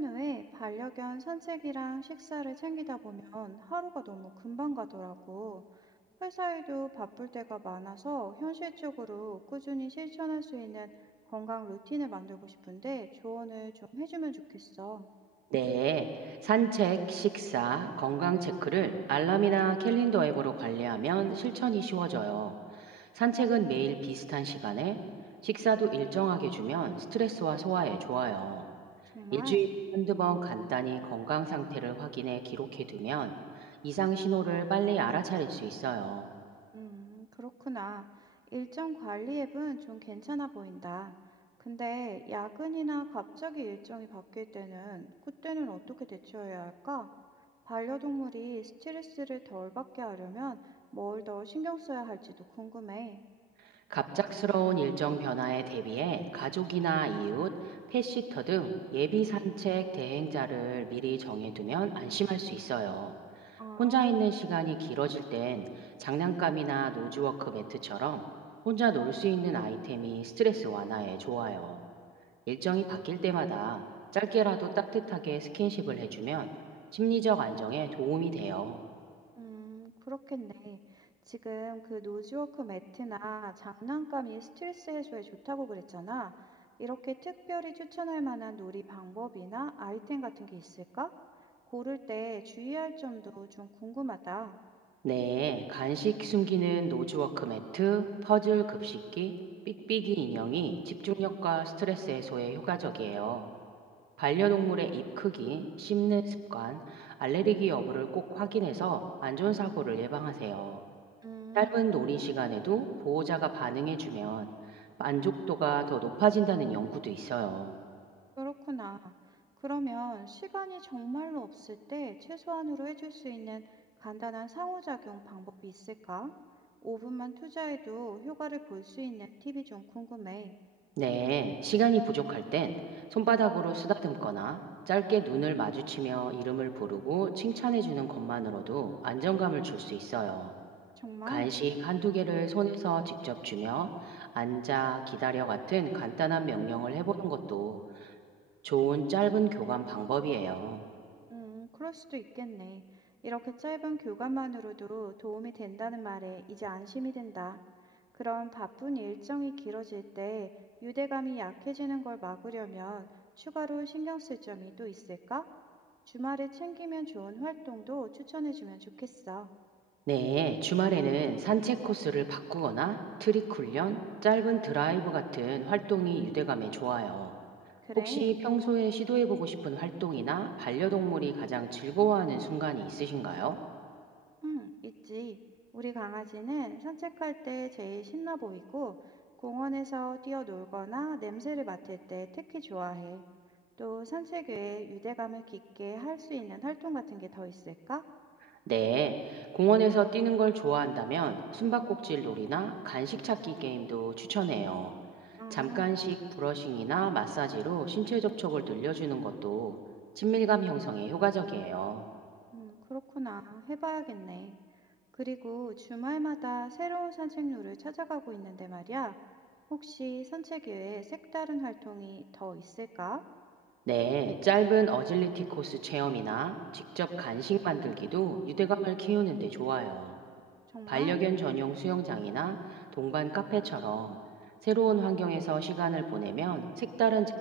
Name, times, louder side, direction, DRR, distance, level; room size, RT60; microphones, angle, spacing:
voice 1, 0.0-5.6 6.2-10.9 11.3-15.1 29.1-29.7 36.7-41.1 41.6-45.1 45.4-47.1 47.7-53.2 63.6-64.3 79.4-91.1 91.7-94.6 111.2-111.9 118.4-119.1 119.6-123.6 124.0-126.3 126.8-130.6 141.0-141.5 151.3-152.8 153.2-157.6 158.2-160.5 160.8-163.1 163.4-165.5 166.1-169.5 177.8-178.4 184.4-185.4 185.7-189.2 189.4-193.2 193.8-198.0 205.3-206.1 212.5-214.5 215.2-219.1 219.7-223.2 230.7-231.2, right 3 dB, 20° right, 13 dB, 1.0 m, -39 dB
voice 2, 15.5-25.0 25.4-28.7 29.3-33.3 33.6-36.3 53.9-63.1 63.4-63.5 63.8-68.2 68.7-71.8 72.5-73.8 74.1-76.5 76.9-78.8 95.0-99.3 99.7-103.5 104.2-110.8 111.5-117.8 131.0-132.7 133.1-134.6 134.9-140.5 141.3-148.1 148.6-150.8 170.1-177.4 178.0-183.6 198.7-204.9 205.5-209.8 210.2-212.0 223.9-230.1 230.9-234.2 234.6-237.3, right 8 dB, 70° right, 7 dB, 2.1 m, -30 dB
26.0 x 22.5 x 9.8 m, 2.1 s
cardioid pair, 110°, 17 cm